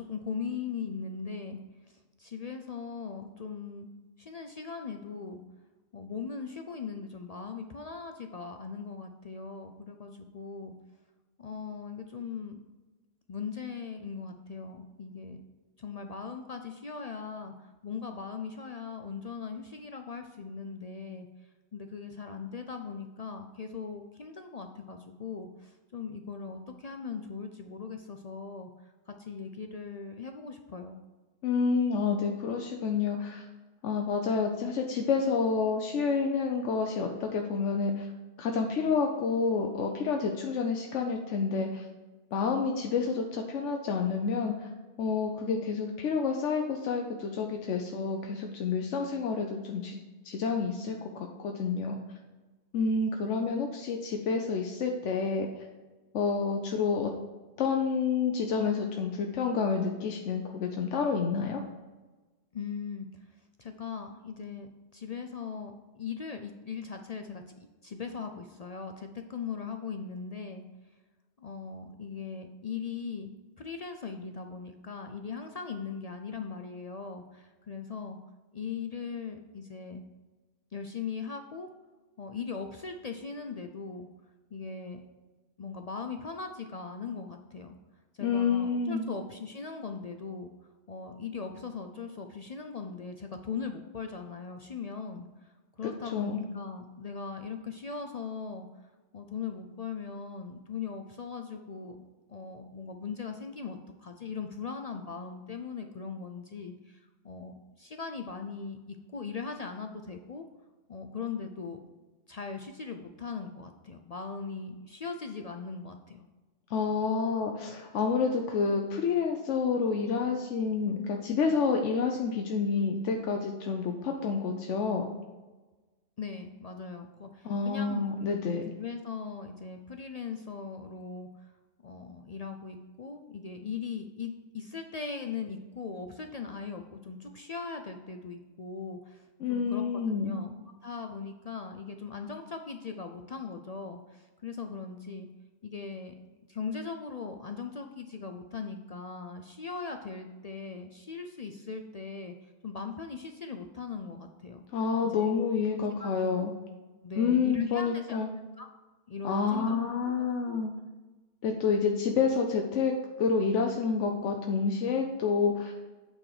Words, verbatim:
조금 고민이 있는데 집에서 좀 쉬는 시간에도 어 몸은 쉬고 있는데 좀 마음이 편하지가 않은 것 같아요. 그래 가지고 어 이게 좀 문제인 것 같아요. 이게 정말 마음까지 쉬어야 몸과 마음이 쉬어야 온전한 휴식이라고 할 수 있는데 근데 그게 잘 안 되다 보니까 계속 힘든 것 같아 가지고 좀 이거를 어떻게 하면 좋을지 모르겠어서 같이 얘기를 해 보고 싶어요. 음. 아 네 그러시군요. 아 맞아요. 사실 집에서 쉬는 것이 어떻게 보면은 가장 필요하고 어 필요한 재충전의 시간일 텐데 마음이 집에서조차 편하지 않으면 어 그게 계속 피로가 쌓이고 쌓이고 누적이 돼서 계속 좀 일상생활에도 좀 지 지장이 있을 것 같거든요. 음 그러면 혹시 집에서 있을 때 어 주로 어떤 지점에서 좀 불편감을 느끼시는 그게 좀 따로 있나요? 음. 제가 이제 집에서 일을 이 일 자체를 제가 지 집에서 하고 있어요. 재택근무를 하고 있는데 어 이게 일이 프리랜서 일이다 보니까 일이 항상 있는 게 아니란 말이에요. 그래서 일을 이제 열심히 하고 어 일이 없을 때 쉬는데도 이게 뭔가 마음이 편하지가 않은 것 같아요. 제가 어쩔 음. 수 없이 쉬는 건데도 어 일이 없어서 어쩔 수 없이 쉬는 건데 제가 돈을 못 벌잖아요 쉬면. 그렇다 그쵸. 보니까 내가 이렇게 쉬어서 어 돈을 못 벌면 돈이 없어 가지고 어 뭔가 '문제가 생기면 어떡하지?' 이런 불안한 마음 때문에 그런 건지 어 시간이 많이 있고 일을 하지 않아도 되고 어 그런데도 잘 쉬지를 못하는 것 같아요. 마음이 쉬어지지가 않는 것 같아요. 아. 아무래도 그 프리랜서로 일하신 그러니까 집에서 일하신 비중이 이때까지 좀 높았던 거죠? 네. 맞아요. 거 그냥 아 네네. 집에서 이제 프리랜서로 어 일하고 있고 이게 일이 있 있을 때는 있고 없을 때는 아예 없고 좀 쭉 쉬어야 될 때도 있고 좀 음. 그렇거든요. 그렇다 보니까 이게 좀 안정적이지가 못한 거죠. 그래서 그런지 이게 경제적으로 안정적이지가 못하니까 쉬어야 될 때 쉴 수 있을 때 좀 맘 편히 쉬지를 못하는 것 같아요. 아 이제 너무 '이 이해가 시간에' 가요. 네 음 '일을 해야 되지 그러니까 않을까?' 이런 생각이 들어 가지고 아. 네 또 이제 집에서 재택으로 일하시는 것과 동시에 또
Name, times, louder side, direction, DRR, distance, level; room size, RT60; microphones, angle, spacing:
voice 1, 0.0-1.6 1.9-3.9 4.2-5.4 5.9-10.7 11.4-12.6 13.3-15.4 15.8-21.3 21.7-28.7 29.1-31.0 62.5-63.1 63.6-67.4 67.8-70.7 71.4-73.3 73.6-78.2 78.5-80.0 80.7-81.7 82.2-84.1 84.5-85.0 85.6-87.8 88.2-90.5 90.9-98.7 99.1-110.4 110.9-111.8 112.3-116.3 126.2-128.1 128.8-131.5 131.8-140.5 140.8-145.3 145.6-146.1 146.5-154.7 155.0-155.3 156.0-156.1 157.0-158.3 158.6-158.7 159.1-159.8 160.5-160.6, left 5 dB, 50° left, 5 dB, 0.5 m, -39 dB
voice 2, 31.4-33.4 33.8-38.1 38.4-41.8 42.3-44.7 45.0-50.0 50.2-51.9 52.7-55.5 56.1-57.1 57.6-61.6 88.2-89.1 95.8-96.4 116.7-125.1 127.4-128.7 139.4-140.4 154.7-156.5 157.2-158.3 159.2-160.7 161.4-165.9, left 5 dB, 85° left, 3 dB, 1.0 m, -29 dB
8.7 x 4.6 x 4.8 m, 1.2 s
omnidirectional pair, 1.2 m